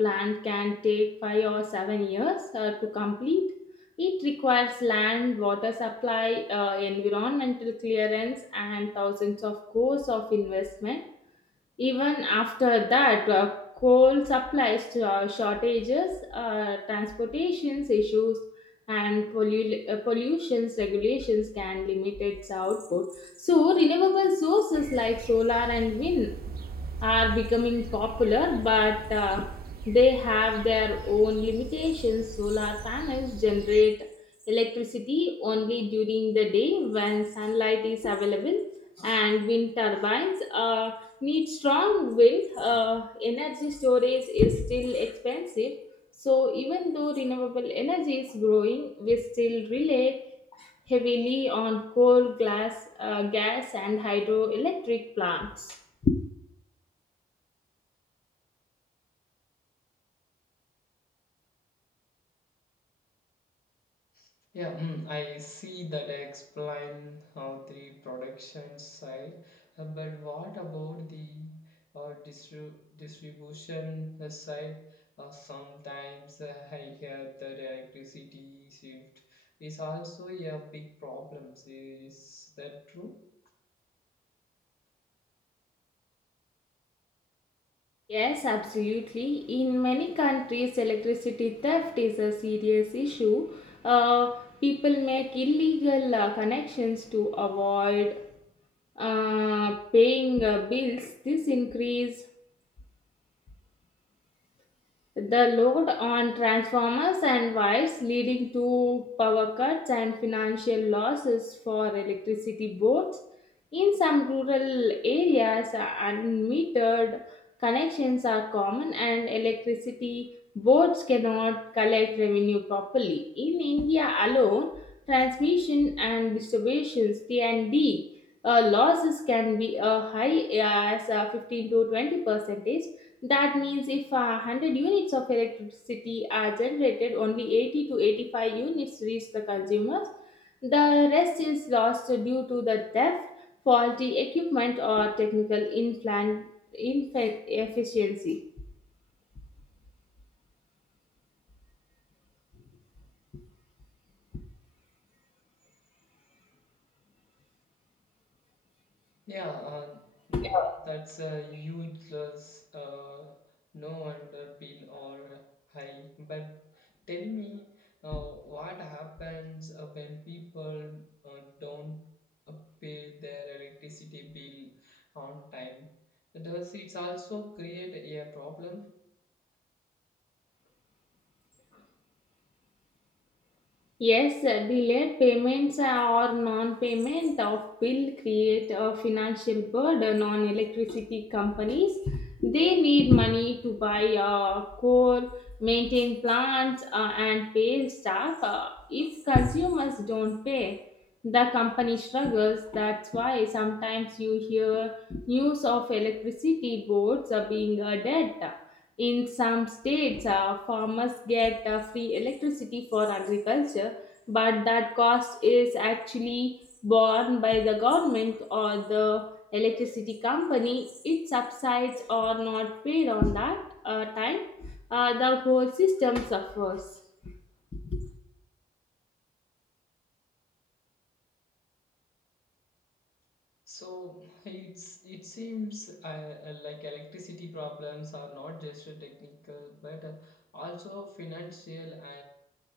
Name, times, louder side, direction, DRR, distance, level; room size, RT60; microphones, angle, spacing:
voice 1, 0.0-3.5 4.0-11.0 11.8-18.4 18.9-26.3 27.0-29.5 29.9-34.1 34.5-38.7 39.0-45.7 46.2-50.2 50.6-55.8 56.0-56.2 88.1-98.2 99.0-102.2 105.2-113.2 113.7-120.3 120.6-124.7 125.1-128.0 128.4-132.9 133.2-140.1 140.6-143.2 143.7-146.4 146.7-148.4 160.3-160.7 184.0-195.3 195.6-200.8 201.2-208.6 209.0-213.9 214.3-216.5 216.8-224.4 224.9-226.8 227.9-228.0, left 4 dB, 35° left, 3 dB, 0.4 m, -26 dB
sound 1, 24.7-33.8, right 4 dB, 70° right, 0.4 m, -39 dB
voice 2, 64.5-83.2 159.3-160.0 160.3-163.4 163.7-172.0 172.5-175.9 176.3-178.9 233.7-242.2, left 2 dB, 70° left, 3 dB, 1.1 m, -41 dB
5.9 x 3.4 x 4.9 m, 0.78 s
cardioid pair, 85°, 16 cm